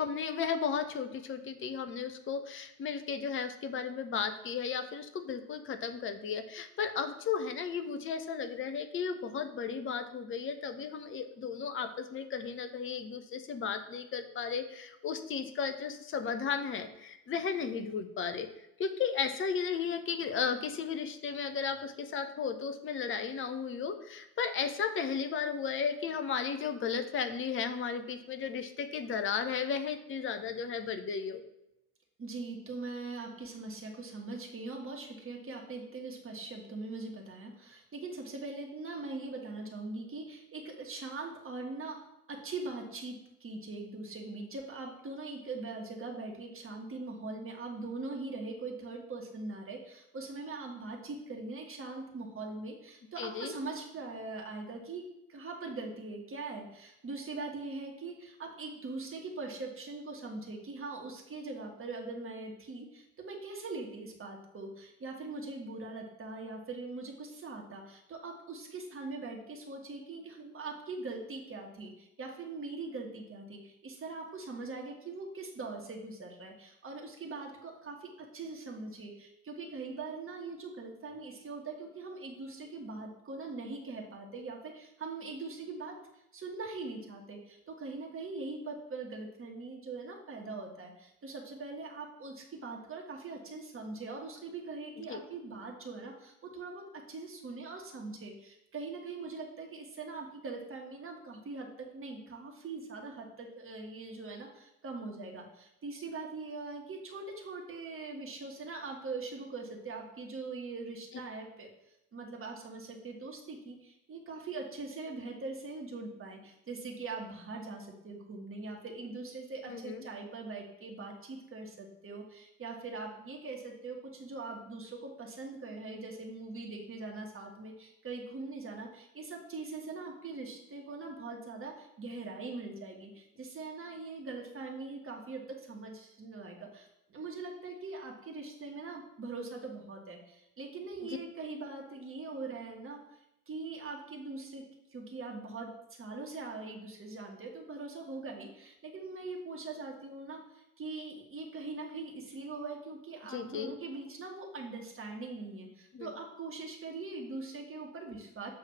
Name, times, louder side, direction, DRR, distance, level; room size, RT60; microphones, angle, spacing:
voice 1, 0.0-18.5 18.8-31.4 53.2-53.5 95.1-95.2 119.7-120.0 141.0-141.1 153.3-153.7 155.9-156.1, left 6 dB, 30° left, 9 dB, 0.8 m, -34 dB
voice 2, 32.2-111.7 112.1-158.5, right 3 dB, 30° right, 0 dB, 1.5 m, -42 dB
7.9 x 3.2 x 5.7 m, 0.85 s
figure-of-eight pair, 60°, 44 cm